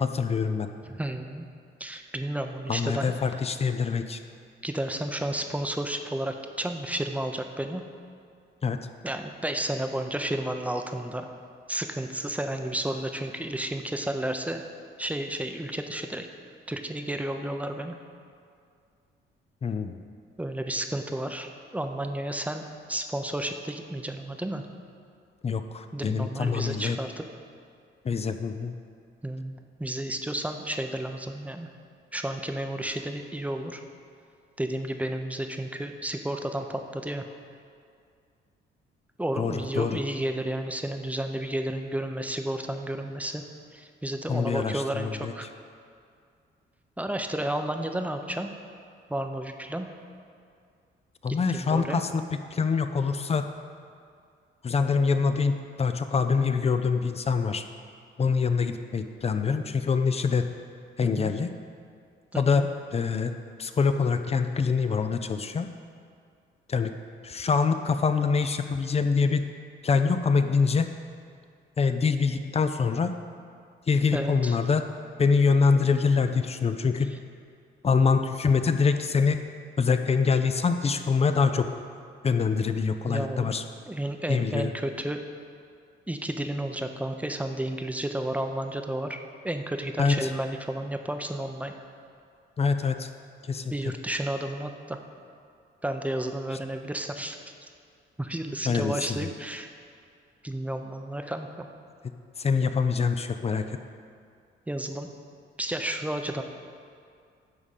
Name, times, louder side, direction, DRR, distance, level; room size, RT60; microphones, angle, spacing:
voice 1, 0.0-0.7 2.7-4.2 8.6-8.8 19.6-20.0 25.4-27.0 28.0-28.7 39.4-40.0 44.3-45.3 51.2-52.2 52.5-53.5 54.6-57.6 58.2-60.5 61.0-61.5 62.4-62.6 62.9-63.3 63.6-65.7 66.7-66.9 67.2-69.4 69.8-70.9 71.8-73.1 73.9-74.8 75.2-77.1 77.8-79.4 79.8-81.7 82.2-83.6 84.3-84.7 90.0-90.3 92.6-93.1 93.4-93.7 98.6-99.3 102.4-103.8, left 5 dB, 30° left, 8 dB, 0.5 m, -25 dB
voice 2, 0.8-1.4 1.8-3.1 4.6-7.8 9.0-11.3 11.7-14.6 15.0-16.3 16.7-18.0 20.4-22.6 22.9-24.6 25.9-27.2 29.2-31.7 32.1-33.8 34.6-37.2 39.2-43.4 43.7-45.5 47.0-48.5 49.1-49.9 51.5-52.0 61.2-61.3 62.3-62.7 74.1-74.6 83.0-83.6 83.9-85.2 86.1-89.2 89.4-91.7 93.7-95.0 95.8-97.4 98.2-99.7 100.4-101.5 104.7-105.1 105.6-106.4, right 1 dB, 5° right, 5 dB, 0.6 m, -32 dB
11.0 x 3.7 x 6.5 m, 2.3 s
cardioid pair, 90°, 20 cm